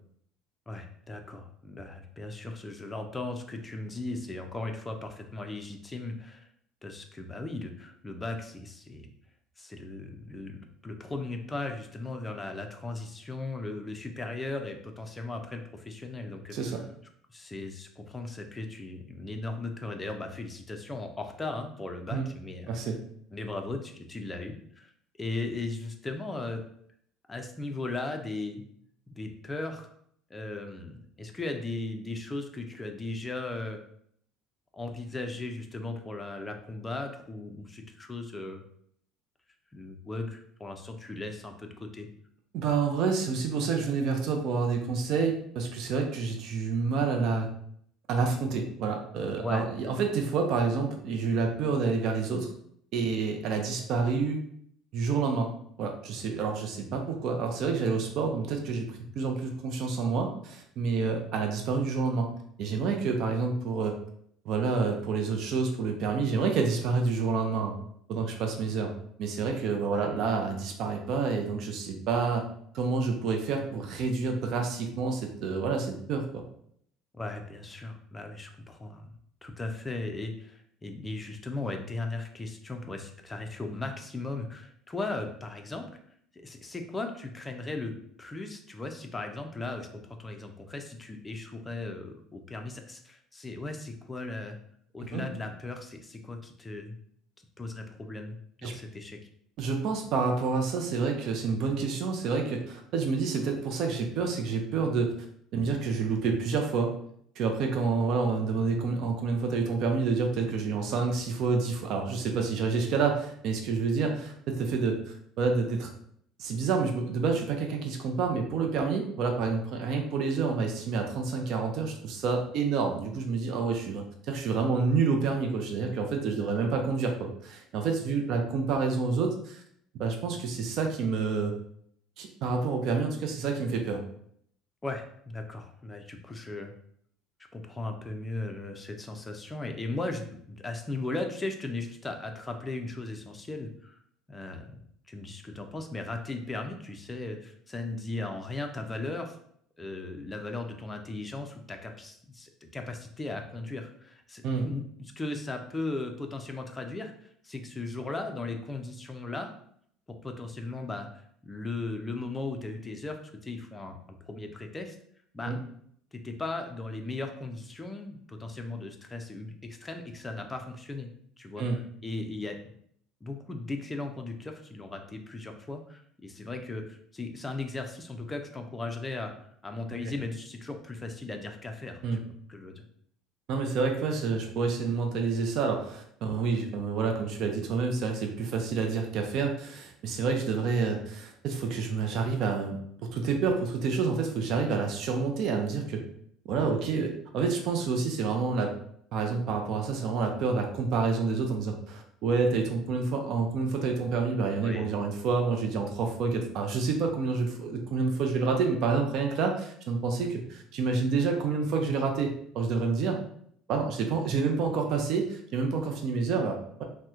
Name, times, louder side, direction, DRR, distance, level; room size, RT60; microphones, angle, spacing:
voice 1, 0.7-6.5 6.8-9.1 9.6-16.8 17.3-22.8 23.3-24.9 25.2-26.6 27.3-28.6 29.1-29.9 30.3-33.8 34.7-38.6 39.7-42.1 49.4-49.9 69.9-70.1 77.1-79.1 79.4-86.0 86.4-94.6 94.9-97.0 97.6-99.2 126.6-126.7 134.8-136.7 137.5-144.0 144.3-144.8 145.1-149.4 149.8-159.5 160.1-161.1 161.4-165.0 165.3-165.5 166.1-171.1 171.4-171.7 172.0-172.7 173.2-182.8 204.6-204.9, left 2 dB, 15° left, 4 dB, 0.4 m, -37 dB
voice 2, 16.5-16.8 22.1-22.3 22.7-23.0 42.5-47.5 48.1-52.5 52.9-54.4 54.9-55.5 55.8-62.3 62.6-64.0 64.5-67.8 68.1-68.9 69.2-72.5 72.7-76.4 95.1-95.2 98.6-98.7 99.6-105.1 105.5-106.9 107.4-115.0 115.4-115.9 116.4-129.6 130.0-131.6 132.2-134.0 154.4-154.7 165.4-165.6 171.6-171.8 180.1-180.2 182.0-182.2 183.5-192.8 193.1-196.0 196.5-198.7 199.1-213.2 213.7-216.8, right 4 dB, 55° right, 3 dB, 0.5 m, -28 dB
2.9 x 2.1 x 3.5 m, 0.66 s
cardioid pair, 145°, 0 cm